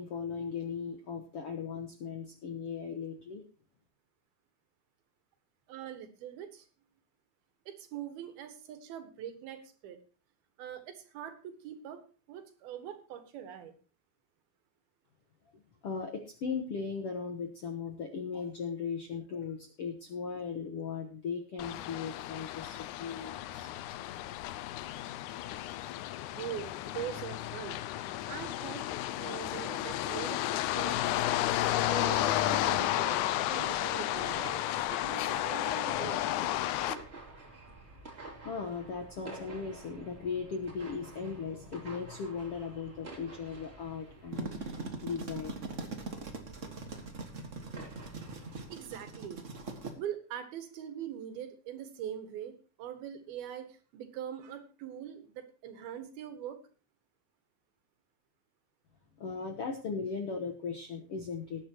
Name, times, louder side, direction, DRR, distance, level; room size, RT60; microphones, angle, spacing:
voice 1, 0.0-3.4 15.5-23.7 38.4-45.6 59.2-61.7, left 5 dB, 70° left, 4 dB, 1.4 m, -38 dB
voice 2, 5.7-6.7 7.7-10.0 10.6-12.0 12.3-13.7 26.4-27.8 28.3-28.9 29.2-31.0 31.2-31.5 31.9-34.5 34.9-36.2 48.7-49.4 50.0-56.6, right 9 dB, 80° right, 9 dB, 3.4 m, -42 dB
sound 1, 21.6-37.0, left 14 dB, 90° left, 1.7 m, -32 dB
tennis-in-dome-far, 30.7-48.7, right 2 dB, 20° right, 2.7 m, -51 dB
sound 2, 44.1-49.9, right 3 dB, 60° right, 0.7 m, -41 dB
19.5 x 9.6 x 2.9 m, 0.37 s
omnidirectional pair, 4.4 m